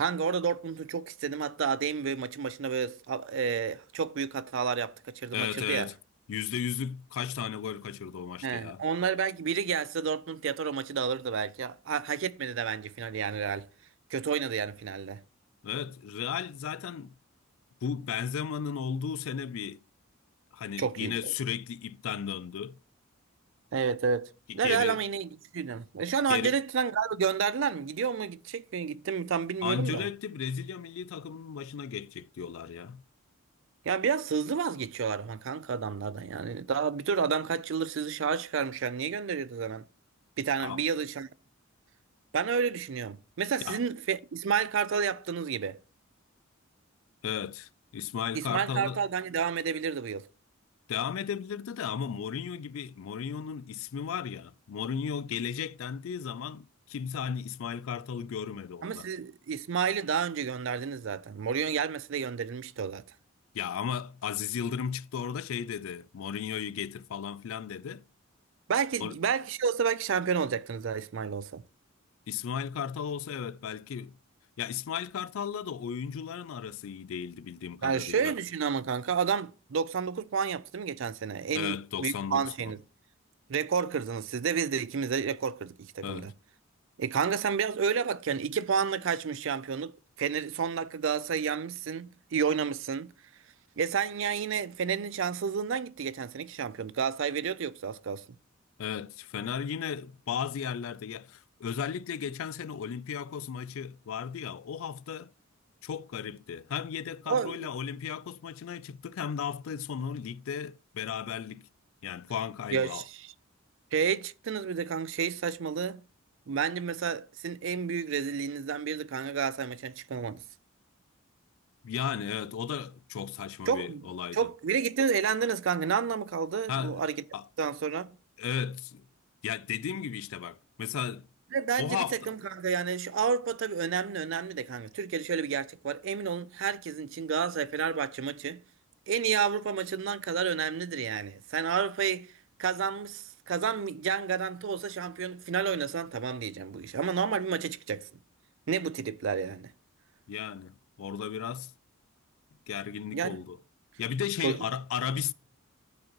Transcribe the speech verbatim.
Kanka orada Dortmund'u çok istedim. Hatta Adem ve maçın başında böyle e, çok büyük hatalar yaptı. Kaçırdı Evet maçırdı ya. evet. Yüzde yüzlük kaç tane gol kaçırdı o maçta He, ya. onlar belki biri gelse Dortmund Tiyatro maçı da alırdı belki. Ha- hak etmedi de bence finali yani Real. Kötü oynadı yani finalde. Evet, Real zaten bu Benzema'nın olduğu sene bir hani Çok yine iyiydi. sürekli ipten döndü. Evet evet. Ki Ya Real ama Geri yine güçlüydü. E şu an geri Ancelotti'den galiba gönderdiler mi? Gidiyor mu gidecek mi? Gitti mi tam bilmiyorum da. Ancelotti Brezilya milli takımının başına geçecek diyorlar ya. Ya biraz hızlı vazgeçiyorlar ama kanka adamlardan yani. Daha bir tür adam kaç yıldır sizi şaha çıkarmış yani. Niye gönderiyordu zaman? Bir tane bir Ya, yıl için. Ben öyle düşünüyorum. Mesela ya sizin Fe- İsmail Kartal yaptığınız gibi. evet. İsmail İsmail Kartal'la Kartal bence devam edebilirdi bu yıl. devam edebilirdi de ama Mourinho gibi Mourinho'nun ismi var ya. Mourinho gelecek dendiği zaman kimse hani İsmail Kartal'ı görmedi Ama orada. siz İsmail'i daha önce gönderdiniz zaten. Mourinho gelmese de gönderilmişti o zaten. Ya ama Aziz Yıldırım çıktı orada şey dedi. Mourinho'yu getir falan filan dedi. Belki Mor- belki şey olsa belki şampiyon olacaktınız ha İsmail olsa. İsmail Kartal olsa evet belki ya İsmail Kartal'la da oyuncuların arası iyi değildi bildiğim Yani şöyle kadarıyla. düşün ama kanka adam doksan dokuz puan yaptı değil mi geçen sene? En Evet büyük puan doksan dokuz şeyiniz. puan. Rekor kırdınız siz de biz de ikimiz de rekor kırdık iki takımda. Evet. E kanka sen biraz öyle bak yani iki puanla kaçmış şampiyonluk. Fener son dakika Galatasaray'ı yenmişsin. İyi oynamışsın. E sen ya yine Fener'in şanssızlığından gitti geçen seneki şampiyonluk. Galatasaray veriyordu yoksa az kalsın. Evet, Fener yine bazı yerlerde ya özellikle geçen sene Olympiakos maçı vardı ya o hafta çok garipti. Hem yedek O kadroyla Olympiakos maçına çıktık hem de hafta sonu ligde beraberlik yani puan ya kaybı al. ş- şeye çıktınız bir de kanka şey saçmalığı. Bence mesela sizin en büyük rezilliğinizden biri de kanka Galatasaray maçına çıkamamanız. Yani evet o da çok saçma Çok bir olaydı. çok biri gittiniz elendiniz kanka. Ne anlamı kaldı bu Ha hareket a- yaptıktan sonra? evet ya dediğim gibi işte bak mesela Ve o bence bir hafta takım kanka yani şu Avrupa tabii önemli önemli de kanka. Türkiye'de şöyle bir gerçek var. Emin olun herkesin için Galatasaray Fenerbahçe maçı en iyi Avrupa maçından kadar önemlidir yani. Sen Avrupa'yı kazanmış kazanmayacağın garanti olsa şampiyonluk final oynasan tamam diyeceğim bu işe. Ama normal bir maça çıkacaksın. Ne bu tripler yani? yani orada biraz gerginlik Yani oldu. Ya bir de şey çok Ara- Arabistan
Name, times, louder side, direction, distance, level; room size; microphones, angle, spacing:
voice 1, 0.0-5.9 8.4-13.7 14.1-15.2 20.8-21.3 23.7-30.1 33.9-39.8 40.4-41.3 42.3-45.8 48.3-50.3 58.8-63.0 68.7-71.6 77.8-82.8 83.5-86.3 87.0-89.9 90.2-93.1 93.8-98.3 107.3-107.7 112.7-113.0 113.9-116.0 116.5-120.4 123.7-124.1 124.3-127.2 127.6-128.1 131.5-138.6 139.1-142.3 142.6-148.1 148.7-149.7 153.1-153.4 154.4-154.6, right 6 dB, 60° right, 0.4 m, -30 dB
voice 2, 5.3-5.9 6.3-8.8 15.6-17.1 17.8-19.8 20.5-22.8 24.6-25.0 26.3-26.5 29.6-33.0 40.6-40.8 43.6-43.8 47.2-49.0 50.9-59.1 63.5-68.0 69.0-69.2 72.3-74.2 74.6-78.3 81.5-82.7 86.0-86.3 98.8-105.3 105.8-111.7 112.0-113.0 121.8-124.5 126.7-127.0 127.3-127.5 128.4-129.1 129.4-131.3 131.8-132.2 150.3-151.7 152.7-153.6 154.0-155.3, left 8 dB, 70° left, 0.4 m, -35 dB
12.5 x 5.2 x 2.9 m
head